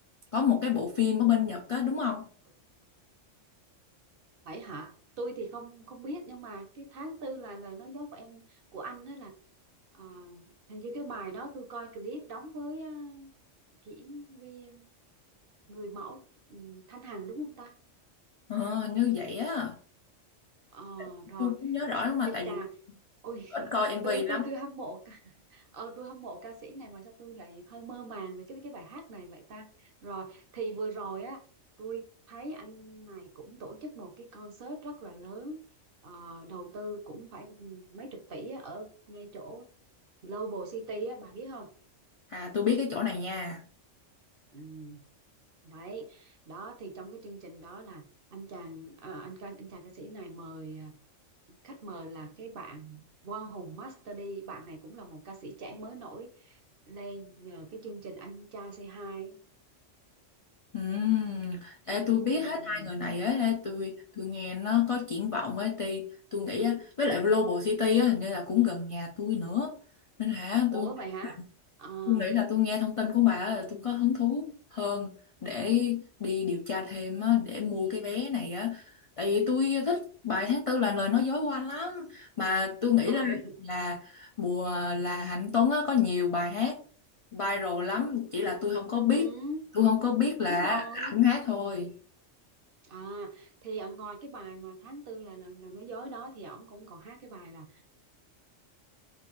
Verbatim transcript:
Có một cái bộ phim ở bên Nhật á, đúng không? Vậy hả? Tôi thì không không biết, nhưng mà cái tháng tư là lời nói dối của em, của anh đó là, ờ, hình như cái bài đó tôi coi clip đóng với ờ, diễn viên, người mẫu, ừ, Thanh Hằng đúng không ta? Ờ, như vậy á. Ờ, Tôi rồi. cũng nhớ rõ lắm mà Ôi tại vì chà, ôi ít coi em vê tôi tôi lắm. tôi hâm mộ ca, ờ, tôi hâm mộ ca sĩ này mà sao tôi lại hơi mơ màng về cái cái bài hát này vậy ta? Rồi, thì vừa rồi á, tôi thấy anh này cũng tổ chức một cái concert rất là lớn, ờ, đầu tư cũng phải mấy chục tỷ á, ở ngay chỗ Global City á, bà biết không? À, tôi biết cái chỗ này nha. Ừ. Đấy, đó thì trong cái chương trình đó là anh chàng à, anh ca anh chàng ca sĩ này mời, à, khách mời là cái bạn Quang Hùng Master D. Bạn này cũng là một ca sĩ trẻ mới nổi lên nhờ cái chương trình Anh Trai Say Hi. Ừm, Ê, tôi biết hết hai người này á, ê, tôi tôi nghe nó có triển vọng ấy, thì tôi nghĩ á, với lại Global City á, hình như là cũng gần nhà tôi nữa, nên là tôi Ủa vậy hả? Ờ, tôi nghĩ là tôi nghe thông tin của bà á, là tôi có hứng thú hơn để đi điều tra thêm á, để mua cái vé này á, tại vì tôi thích bài tháng tư là lời nói dối của anh lắm, mà tôi nghĩ là ờ, là mùa là Hạnh Tuấn á, có nhiều bài hát viral lắm, chỉ là tôi không có ừ, biết tôi không có biết đúng là rồi. ảnh hát thôi. À, thì ở ngoài cái bài mà tháng tư là là, là nói dối đó thì ổng cũng còn hát cái bài là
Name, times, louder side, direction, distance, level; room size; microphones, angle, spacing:
voice 1, 0.3-2.2 18.5-19.8 21.4-22.6 23.5-24.4 42.3-43.6 60.7-69.7 70.2-70.9 71.2-71.3 72.1-75.1 75.4-78.9 79.2-86.8 87.3-89.3 89.8-91.9, left 7 dB, 55° left, 0.3 m, -28 dB
voice 2, 4.4-9.3 9.9-13.3 13.8-14.9 15.7-17.8 20.7-21.6 22.2-22.7 23.2-23.7 24.0-31.4 31.8-35.6 36.0-39.7 40.2-41.7 44.5-45.0 45.6-48.0 48.3-50.9 51.6-56.6 56.9-59.4 62.3-62.9 70.7-71.4 71.8-72.3 83.1-83.6 89.1-89.6 90.4-91.2 92.8-97.9, right 2 dB, 55° right, 0.7 m, -41 dB
3.7 x 2.7 x 3.0 m
omnidirectional pair, 1.3 m